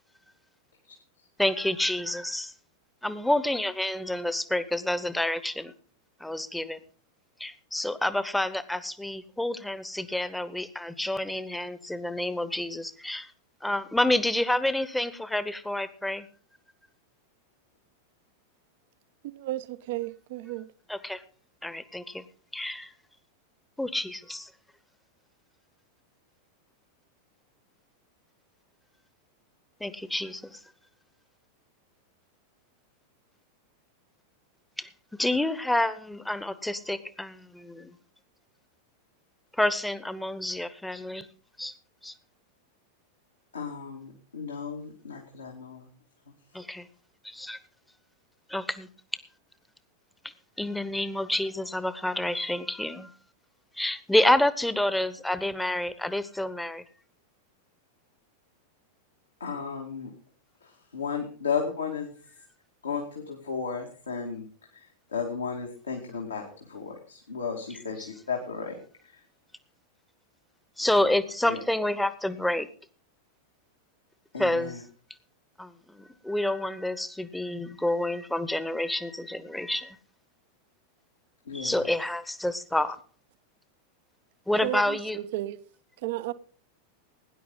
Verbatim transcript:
Thank you, Jesus. I'm holding your hands in the Spirit because that's the direction I was given. So, Abba Father, as we hold hands together, we are joining hands in the name of Jesus. Uh, Mommy, did you have anything for her before I pray? No, it's okay. Go ahead. Okay. All right. Thank you. Oh, Jesus. Thank you, Jesus. Do you have an autistic um, person amongst your family? Um, no, not that I know of. Okay. Okay. In the name of Jesus, Abba Father, I thank you. The other two daughters, are they married? Are they still married? Um, one, the other one is going through divorce, and the other one is thinking about divorce. Well, she says she's separated. So it's something we have to break, because mm-hmm. um, we don't want this to be going from generation to generation. Yeah. So it has to stop. What Can about you? Can I up?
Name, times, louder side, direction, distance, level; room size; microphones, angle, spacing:
voice 1, 1.4-2.5 3.0-5.7 6.2-6.8 7.4-13.3 13.6-16.3 20.9-21.2 21.6-22.2 22.5-22.9 23.8-24.5 29.8-30.6 34.8-34.9 35.2-38.0 39.6-41.3 41.6-41.7 42.0-42.1 46.5-46.9 47.2-47.6 48.5-48.9 50.2-53.1 53.8-56.8 68.0-68.1 70.8-72.7 74.4-74.7 75.6-80.0 81.5-83.0 84.5-85.2, left 1 dB, 5° left, 1.0 m, -28 dB
voice 2, 19.2-20.7 84.6-85.6 86.0-86.3, right 16 dB, 50° right, 0.7 m, -33 dB
voice 3, 43.5-45.9 59.4-60.1 60.6-62.4 62.8-69.2 71.4-71.6 74.3-74.8 81.5-81.8, left 5 dB, 75° left, 2.4 m, -34 dB
18.5 x 10.0 x 3.8 m
figure-of-eight pair, 90°, 0 cm